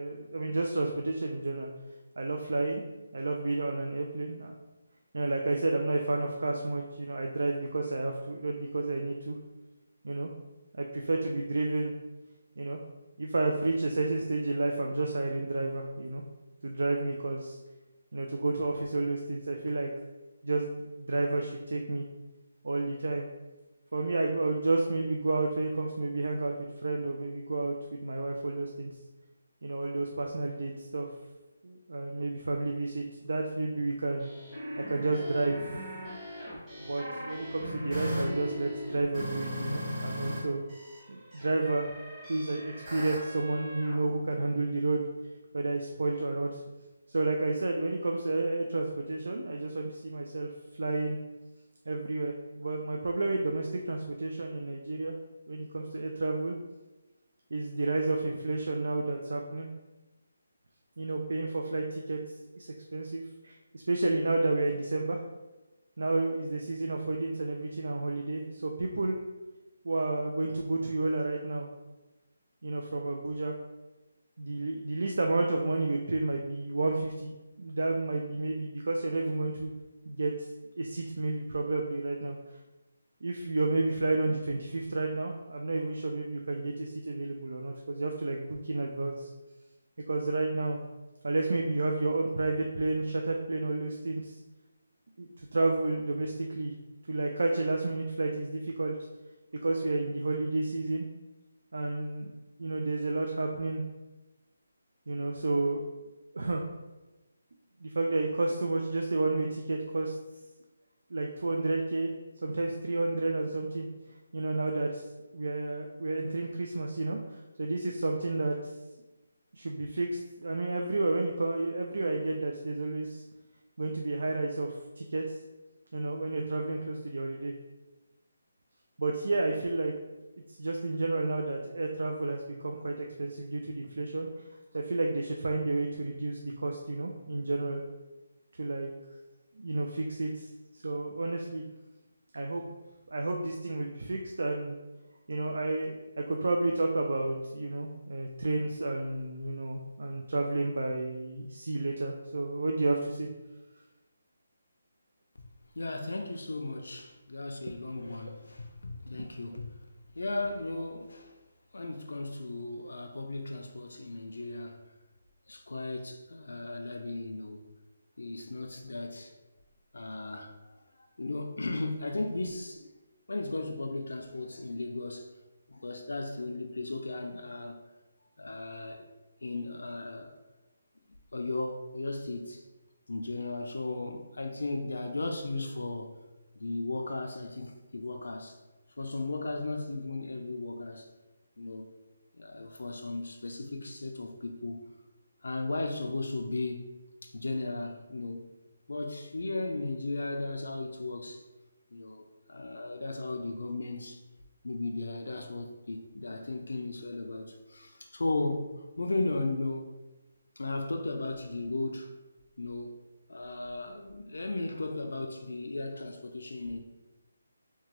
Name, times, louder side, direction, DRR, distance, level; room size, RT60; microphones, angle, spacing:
voice 1, 0.0-1.7 2.2-2.8 3.1-4.6 5.1-9.4 10.0-10.3 10.7-11.9 12.6-12.8 13.2-16.2 16.6-17.6 18.1-19.9 20.4-22.0 22.6-23.3 23.9-26.5 26.8-28.9 29.6-31.1 31.6-34.3 34.8-35.6 36.8-40.6 41.1-41.9 42.3-45.1 45.5-46.6 47.1-50.5 50.8-51.2 51.9-55.1 55.5-56.5 57.5-59.7 61.0-62.2 62.6-65.2 66.0-69.2 69.8-71.7 72.6-73.5 74.4-77.3 77.6-79.7 80.1-80.5 80.8-82.4 83.2-89.3 90.1-90.8 91.2-94.4 95.2-96.7 97.1-99.0 99.6-101.1 101.7-102.3 102.6-103.8 105.1-105.8 106.3-106.6 107.8-110.2 111.1-112.1 112.4-113.9 114.3-115.1 115.3-117.2 117.6-118.7 119.5-123.2 123.8-125.4 125.9-127.5 129.0-129.9 130.5-134.3 134.7-137.8 138.6-138.9 139.5-141.6 142.3-142.6 143.1-144.8 145.3-146.0 146.3-153.3 158.0-158.2, right 2 dB, 70° right, 2 dB, 0.3 m, -31 dB
sound 1, 34.2-40.4 40.7-44.0, equal, 10° right, 1.1 m, -38 dB
voice 2, 155.7-159.7 160.2-161.4 161.7-164.8 165.5-167.6 168.2-169.3 169.9-170.7 171.0-172.9 173.3-175.3 175.7-177.8 178.4-179.1 179.4-180.4 181.3-182.6 183.1-186.1 186.6-188.6 189.0-191.1 191.6-191.9 192.3-194.9 195.4-197.0 197.2-198.5 198.9-201.4 201.9-204.2 204.6-208.7 209.0-209.9 210.6-212.1 212.6-213.0 213.3-216.8, left 2 dB, 90° left, 3 dB, 0.4 m, -36 dB
2.9 x 2.2 x 2.9 m, 1.1 s
hypercardioid pair, 175°, 0 cm